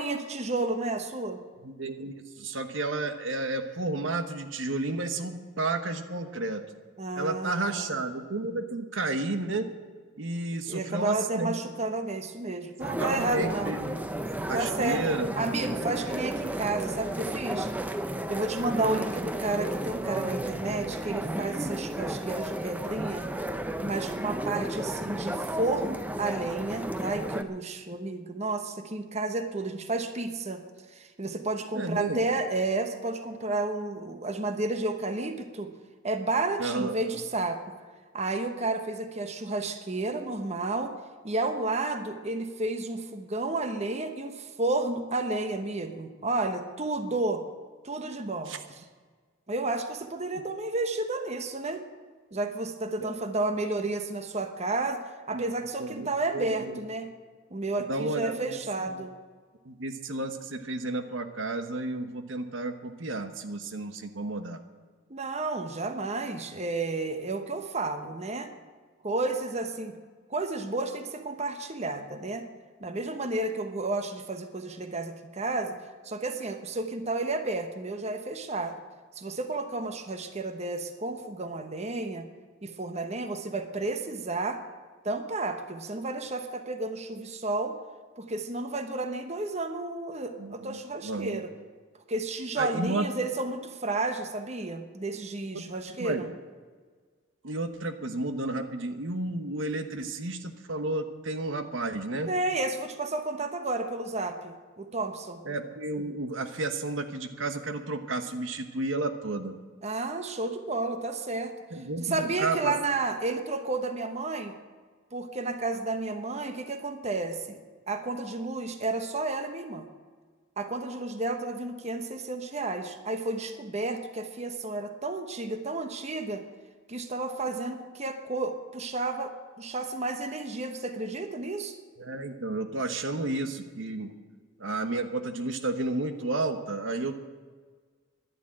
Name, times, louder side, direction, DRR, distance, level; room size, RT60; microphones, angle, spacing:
voice 1, 0.0-1.4 7.0-8.0 10.7-13.7 14.5-15.0 15.3-17.7 18.3-23.3 23.8-30.6 30.9-35.7 36.0-37.6 38.1-40.9 41.2-47.4 47.8-48.8 49.5-51.8 52.3-55.0 55.3-57.1 57.5-59.1 65.1-68.5 69.0-70.0 70.3-72.5 72.8-75.8 76.0-78.8 79.1-82.3 82.6-84.6 85.0-87.7 88.2-91.5 92.1-96.3 102.3-105.4 109.8-111.5 112.0-114.5 115.1-117.6 117.9-119.8 120.6-126.4 126.9-129.3 129.6-131.7, right 2 dB, 35° right, 7 dB, 1.0 m, -31 dB
voice 2, 1.6-6.6 7.2-9.7 10.2-11.6 13.0-13.9 14.4-15.3 18.8-19.1 31.7-32.3 36.6-37.0 48.5-48.6 53.0-53.1 55.3-55.5 55.8-56.8 57.9-58.6 59.6-64.6 90.4-91.4 92.6-93.1 95.5-95.7 96.0-96.2 97.4-102.3 105.4-109.6 111.7-112.7 132.0-134.1 134.6-137.1, right 2 dB, 85° right, 8 dB, 1.1 m, -32 dB
sound 1, 12.8-27.4, right 1 dB, 10° right, 0.6 m, -33 dB
11.0 x 11.0 x 8.9 m, 1.5 s
head